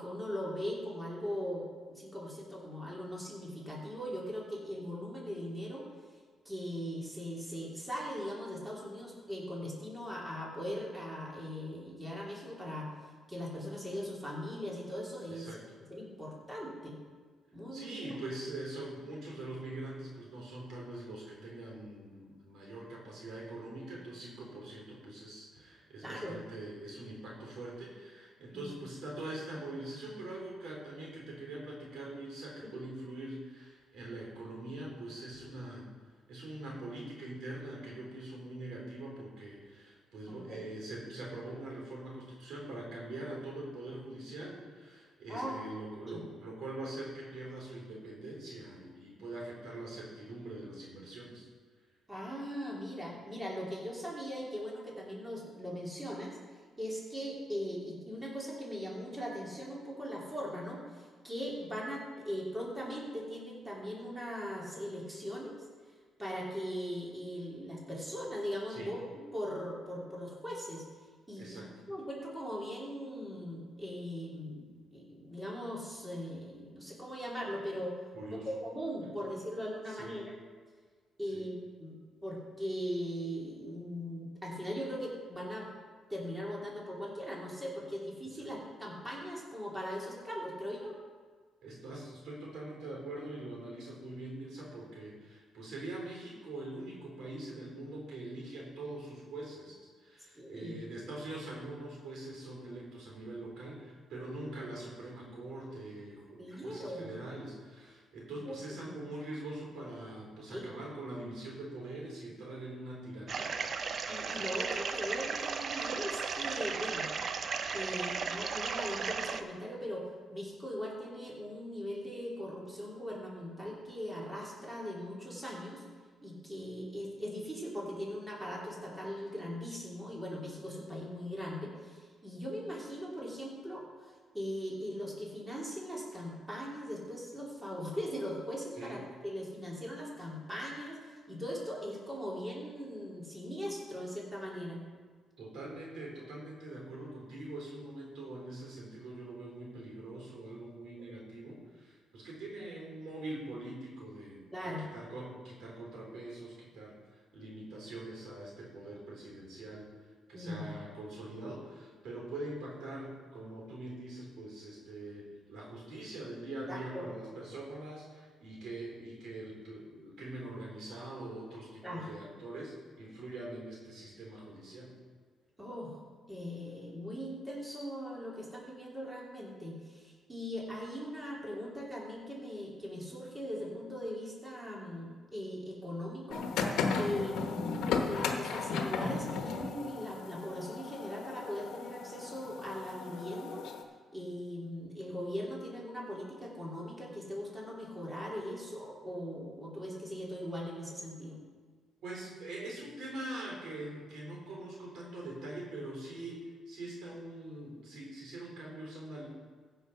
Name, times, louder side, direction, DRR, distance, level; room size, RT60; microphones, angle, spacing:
voice 1, 0.0-5.9 6.4-12.9 13.3-15.5 15.9-17.0 17.5-18.0 26.0-26.4 28.5-28.6 32.7-32.8 35.5-35.6 40.3-40.6 45.3-45.6 46.1-46.2 52.1-56.4 56.8-65.7 66.2-70.8 71.3-71.6 71.9-77.9 78.3-80.3 81.2-85.7 86.1-90.9 100.3-100.8 106.4-107.2 108.5-108.9 110.5-110.7 114.1-117.1 117.7-125.8 126.2-144.8 154.5-154.9 160.3-160.7 166.7-167.1 171.8-172.0 175.6-176.0 176.3-193.6 194.1-201.4, equal, 15° right, -4 dB, 3.1 m, -40 dB
voice 2, 17.7-35.9 36.3-51.5 68.7-68.9 71.4-71.7 78.1-78.5 79.9-80.2 81.3-81.5 88.3-88.5 91.6-113.6 138.8-139.0 145.4-154.5 154.9-159.9 160.3-175.0 202.0-209.3, right 2 dB, 75° right, -2 dB, 4.0 m, -43 dB
sound 1, 113.3-119.4, right 5 dB, 50° right, 0.7 m, -35 dB
sound 2, 186.3-193.8, left 5 dB, 85° left, 1.1 m, -35 dB
15.0 x 5.8 x 5.7 m, 1.5 s
cardioid pair, 90°, 0 cm